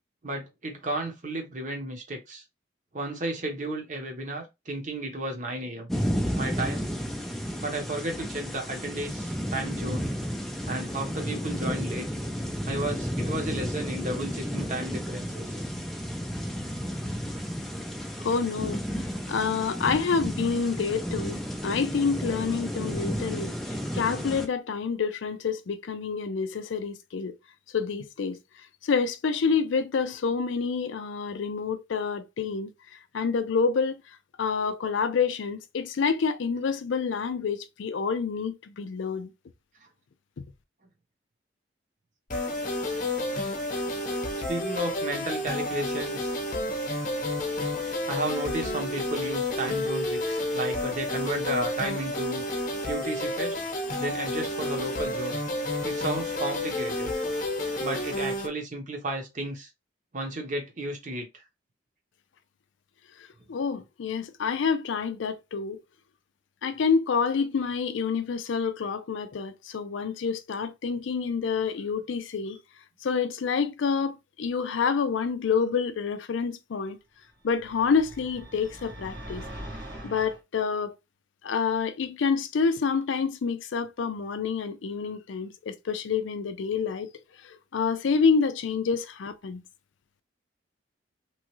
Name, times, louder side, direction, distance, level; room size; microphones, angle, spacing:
voice 1, 0.2-2.4 2.9-5.9 6.3-6.9 7.6-10.1 10.6-12.1 12.7-15.6 44.5-46.4 48.1-52.4 52.9-53.6 54.0-55.4 55.8-57.1 57.8-59.7 60.1-61.4, right 1 dB, 40° right, 0.9 m, -33 dB
sound 1, 5.9-24.5, equal, ahead, 0.4 m, -32 dB
voice 2, 18.2-27.4 27.7-28.4 28.8-32.7 33.1-34.0 34.4-39.3 40.4-40.5 63.2-65.8 66.6-72.6 73.0-77.0 77.4-79.4 80.0-81.0 81.4-87.1 87.4-89.6, left 5 dB, 80° left, 0.4 m, -28 dB
sound 2, 42.3-58.5, left 1 dB, 40° left, 0.8 m, -30 dB
sound 3, 77.5-80.4, right 1 dB, 60° right, 1.3 m, -42 dB
3.0 x 2.3 x 3.0 m
head